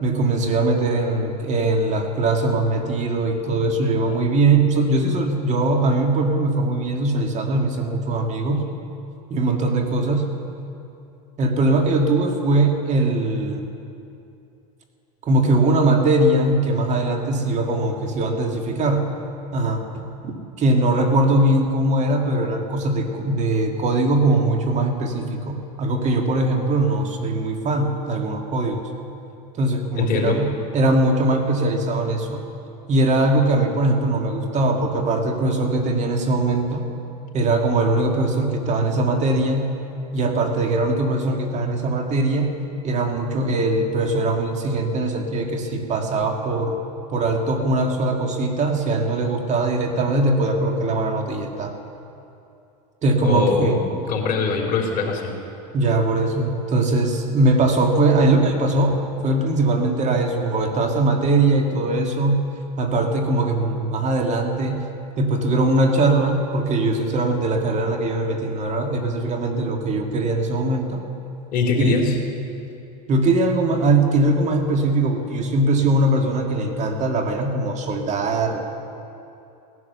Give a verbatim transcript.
Me comencé a meter en, en las clases más metido y todo eso llegó muy bien. So- yo, sí sol- yo, a mí, por ejemplo, me fue muy bien socializando, me hice muchos amigos y un montón de cosas. El problema que yo tuve fue el, como que hubo una materia que más adelante se iba como que se iba a intensificar. Ajá. Que no recuerdo bien cómo era, pero eran cosas de, co- de código como mucho más específico. Algo que yo, por ejemplo, no soy muy fan de algunos códigos. Entonces, como que era, Entiendo. era mucho más especializado en eso. Y era algo que a mí, por ejemplo, no me gustaba, porque aparte el profesor que tenía en ese momento era como el único profesor que estaba en esa materia, y aparte de que era el único profesor que estaba en esa materia, era mucho, el profesor era muy exigente en el sentido de que si pasabas por, por alto una sola cosita, si a él no le gustaba directamente, te podía colocar la mala nota y ya está. Entonces, como O que comprendo, hay profesores así. ya, por eso. Entonces, me pasó, fue, a mí lo que me pasó fue principalmente era eso, como que estaba esa materia y todo eso. Aparte, como que más adelante, después tuvieron una charla, porque yo sinceramente la carrera en la que yo me metí no era específicamente lo que yo quería en ese momento. ¿Y qué Y querías? yo quería algo más, al- quería algo más específico, porque yo siempre he sido una persona que le encanta las vainas como soldar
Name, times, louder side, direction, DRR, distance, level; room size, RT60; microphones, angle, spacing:
voice 1, 0.0-8.6 9.3-10.3 11.4-13.7 15.2-19.1 19.5-19.8 20.2-28.8 29.6-32.4 32.9-36.9 37.3-39.7 40.1-42.5 42.8-46.8 47.1-51.7 53.0-53.8 55.7-59.0 59.2-62.4 62.8-64.9 65.2-71.0 71.8-72.2 73.1-78.6, right 2 dB, 35° right, 3 dB, 1.9 m, -21 dB
voice 2, 29.9-30.4 53.2-55.3 71.5-72.2, left 5 dB, 45° left, 0 dB, 3.3 m, -22 dB
17.0 x 11.5 x 6.9 m, 2.7 s
supercardioid pair, 115°, 21 cm